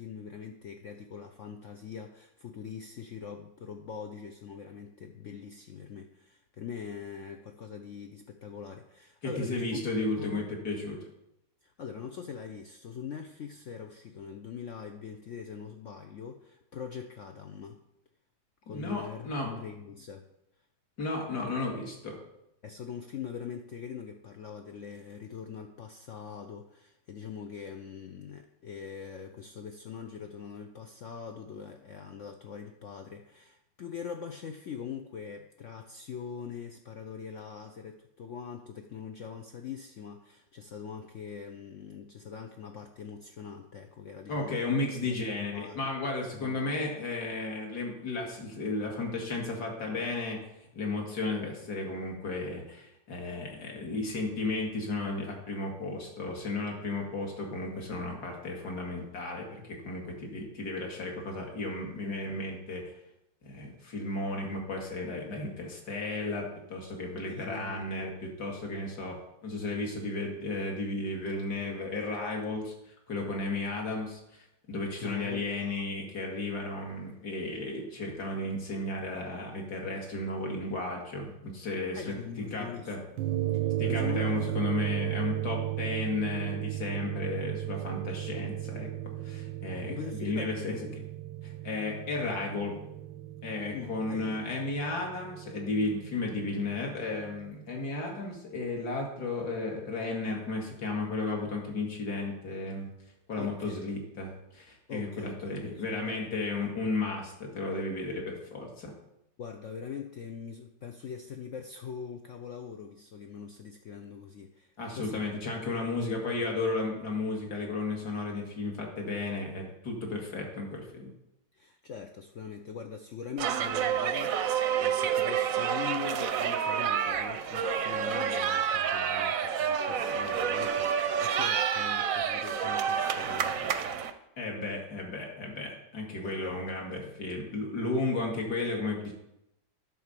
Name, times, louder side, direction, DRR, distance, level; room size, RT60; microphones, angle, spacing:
voice 1, 0.0-9.8 10.2-10.5 11.6-17.8 18.6-20.3 22.6-44.6 45.1-45.8 46.3-46.6 67.3-67.8 68.7-68.9 75.0-75.8 82.0-83.0 83.8-84.5 89.9-91.1 93.7-94.4 103.4-103.9 104.9-106.8 109.4-115.4 115.7-116.5 121.5-133.8 136.2-137.6, left 7 dB, 80° left, 5 dB, 0.6 m, -42 dB
voice 2, 9.2-11.0 18.7-19.5 21.0-22.2 44.3-50.4 50.7-62.8 63.4-69.2 69.4-72.7 73.1-82.2 82.5-83.0 83.8-88.9 89.2-90.7 91.4-92.7 93.4-102.9 103.3-108.9 114.8-121.1 134.4-139.1, left 2 dB, 60° left, 0 dB, 2.5 m, -34 dB
sound 1, 83.2-97.7, right 14 dB, 90° right, 1.4 m, -35 dB
sound 2, 123.4-134.1, right 8 dB, 65° right, 0.9 m, -29 dB
10.5 x 4.3 x 6.7 m, 0.84 s
omnidirectional pair, 2.0 m